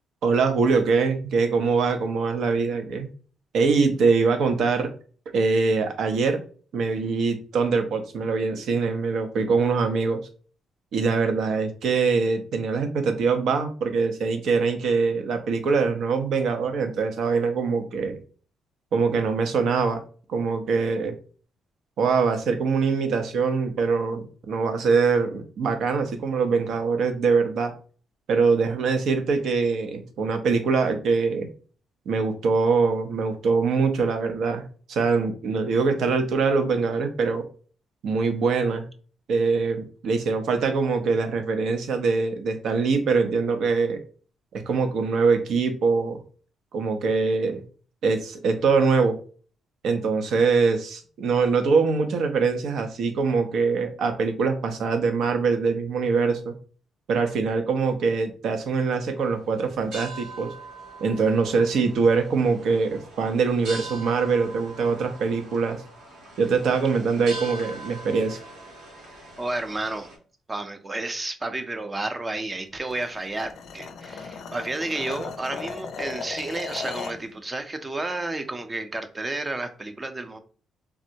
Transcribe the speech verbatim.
Hola Julio, ¿qué? ¿Qué? ¿Cómo va? ¿Cómo va la vida? ¿Qué? Ey, te iba a contar, eh, ayer me vi Thunderbolts, me lo vi en cine, me lo fui con unos amigos y la verdad es que tenía las expectativas bajas porque decía ahí que era y que la película de los nuevos Vengadores, entonces esa vaina como que, como que no me sonaba, como que "Joda, va a ser como una imitación, pero no va a ser bacana, así como los Vengadores de verdad. Pero déjame decirte que fue una película que me gustó, me gustó mucho, la verdad. O sea, no digo que está a la altura de los Vengadores, pero muy buena. Eh, le hicieron falta como que las referencias de, de Stan Lee, pero entiendo que es como que un nuevo equipo, como que es, es todo nuevo. Entonces, no, no tuvo muchas referencias así como que a películas pasadas de Marvel del mismo universo, pero al final como que te hace un enlace con los Cuatro Fantásticos. Entonces, no sé si tú eres como que fan del universo Marvel o te gustan otras películas. Yo te estaba comentando ahí como que mi experiencia. Oh, hermano, pa, me coges, papi, pero barro ahí, ahí te voy a fallar, porque, pa, fíjate que yo ahora mismo en cine, o sea, como que tipo, tú sabes que tú vas y como que en cartelera, las películas del momento,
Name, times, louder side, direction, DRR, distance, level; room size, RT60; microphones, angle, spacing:
voice 1, 0.2-3.1 3.5-4.9 5.3-6.4 6.7-10.2 10.9-18.2 18.9-20.0 20.3-21.1 22.0-27.7 28.3-31.5 32.1-34.6 34.9-37.4 38.0-38.9 39.3-44.0 44.5-46.2 46.7-47.6 48.0-49.2 49.8-56.5 57.1-60.5 61.0-65.8 66.4-68.4, right 4 dB, 70° right, 7 dB, 0.6 m, -23 dB
sound 1, 59.3-70.2, right 2 dB, 90° right, 1.2 m, -42 dB
voice 2, 69.4-70.2 70.5-80.4, right 2 dB, 25° right, 8 dB, 0.5 m, -31 dB
sound 2, 72.9-77.2, left 5 dB, 70° left, 0.4 m, -36 dB
3.5 x 2.0 x 2.7 m, 0.40 s
cardioid pair, 90°, 0 cm